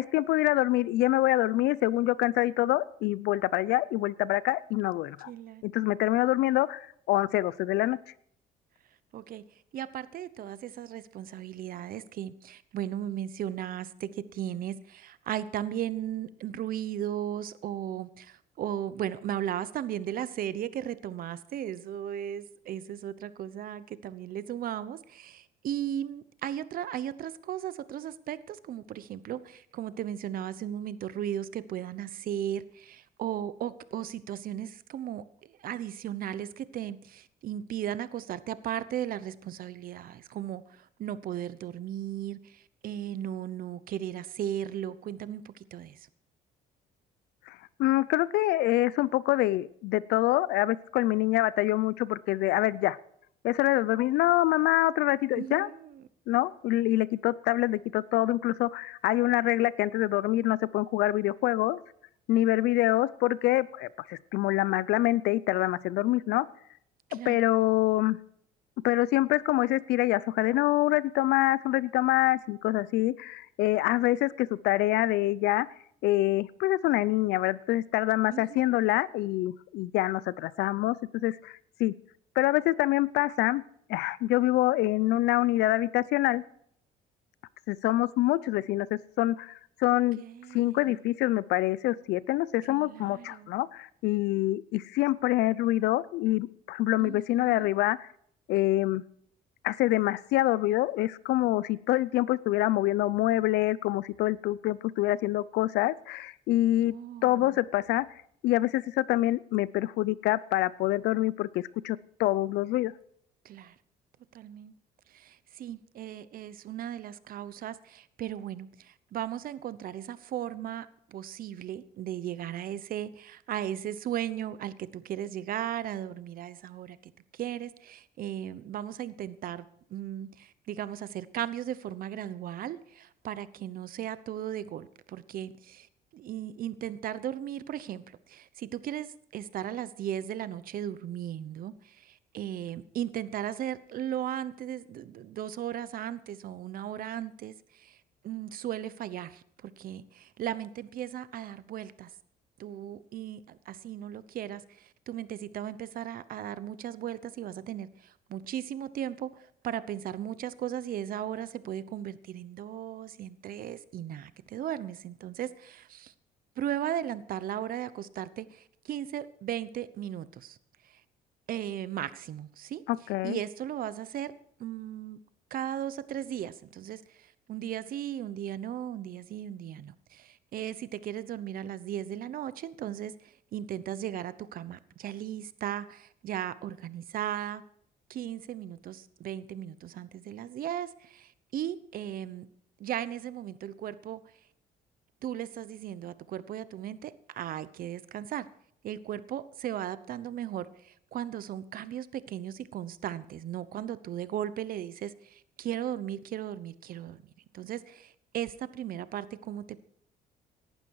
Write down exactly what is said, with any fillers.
es tiempo de ir a dormir y ya me voy a dormir, según yo cansada y todo, y vuelta para allá y vuelta para acá y no duermo. Claro. Entonces me termino durmiendo once, doce de la noche. Ok, y aparte de todas esas responsabilidades que, bueno, me mencionaste que tienes, hay también ruidos o, o, bueno, me hablabas también de la serie que retomaste, eso es, eso es otra cosa que también le sumamos. Y hay otra, hay otras cosas, otros aspectos, como por ejemplo, como te mencionaba hace un momento, ruidos que puedan hacer o, o, o situaciones como adicionales que te impidan acostarte aparte de las responsabilidades, como no poder dormir, eh, no, no querer hacerlo. Cuéntame un poquito de eso. Mm, creo que es un poco de, de todo. A veces con mi niña batalló mucho porque es de, a ver, ya, es hora de dormir. No, mamá, otro ratito, ya, ¿no? Y, y le quitó tablet, le quitó todo. Incluso hay una regla que antes de dormir no se pueden jugar videojuegos ni ver videos porque eh, pues estimula más la mente y tarda más en dormir, ¿no? Claro. Pero, pero siempre es como ese estira y afloja de no, un ratito más, un ratito más y cosas así. Eh, a veces que su tarea de ella, eh, pues es una niña, ¿verdad? Entonces tarda más haciéndola y, y ya nos atrasamos. Entonces, sí. Pero a veces también pasa, yo vivo en una unidad habitacional, entonces somos muchos vecinos, son, son cinco edificios me parece, o siete, no sé, somos muchos, ¿no? Y, y siempre hay ruido, y por ejemplo mi vecino de arriba eh, hace demasiado ruido, es como si todo el tiempo estuviera moviendo muebles, como si todo el tiempo estuviera haciendo cosas, y todo se pasa. Y a veces eso también me perjudica para poder dormir porque escucho todos los ruidos. Claro, totalmente. Sí, eh, es una de las causas, pero bueno, vamos a encontrar esa forma posible de llegar a ese, a ese sueño al que tú quieres llegar, a dormir a esa hora que tú quieres. Eh, vamos a intentar, mm, digamos, hacer cambios de forma gradual para que no sea todo de golpe, porque intentar dormir, por ejemplo, si tú quieres estar a las diez de la noche durmiendo, eh, intentar hacerlo antes, dos horas antes o una hora antes, mm, suele fallar porque la mente empieza a dar vueltas. Tú, y así no lo quieras, tu mentecita va a empezar a, a dar muchas vueltas y vas a tener muchísimo tiempo para pensar muchas cosas y esa hora se puede convertir en dos y en tres y nada, que te duermes. Entonces, prueba a adelantar la hora de acostarte quince, veinte minutos eh, máximo, ¿sí? Okay. Y esto lo vas a hacer mmm, cada dos a tres días. Entonces, un día sí, un día no, un día sí, un día no. Eh, si te quieres dormir a las diez de la noche, entonces intentas llegar a tu cama ya lista, ya organizada, quince minutos, veinte minutos antes de las diez y eh, ya en ese momento el cuerpo, tú le estás diciendo a tu cuerpo y a tu mente, hay que descansar. El cuerpo se va adaptando mejor cuando son cambios pequeños y constantes, no cuando tú de golpe le dices, quiero dormir, quiero dormir, quiero dormir. Entonces, esta primera parte, ¿cómo te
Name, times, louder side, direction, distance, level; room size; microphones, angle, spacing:
voice 1, 0.0-5.3 5.6-8.0 47.5-53.0 53.4-55.7 56.3-61.8 62.3-66.5 67.1-68.2 68.8-75.7 76.0-81.9 82.4-83.6 83.9-86.4 87.7-89.5 89.8-90.2 90.5-98.1 98.5-99.0 99.6-106.9 107.2-108.1 108.4-112.9 172.9-173.4, left 16 dB, 80° left, 0.6 m, -26 dB
voice 2, 5.3-5.6 9.1-9.4 9.7-46.1 55.4-56.0 67.1-67.5 78.3-78.8 90.2-91.0 92.7-93.5 97.0-97.7 106.9-107.6 113.4-113.7 114.3-114.7 115.1-129.6 129.9-135.9 136.1-148.0 148.2-152.1 152.6-166.1 166.6-170.6 171.5-172.8 173.2-174.3 174.6-175.2 175.5-183.1 183.5-187.6 188.1-192.5 192.8-194.2 195.2-198.5 198.8-207.2 207.5-209.8, right 11 dB, 60° right, 0.9 m, -36 dB
18.0 x 11.5 x 4.8 m
cardioid pair, 110°, 17 cm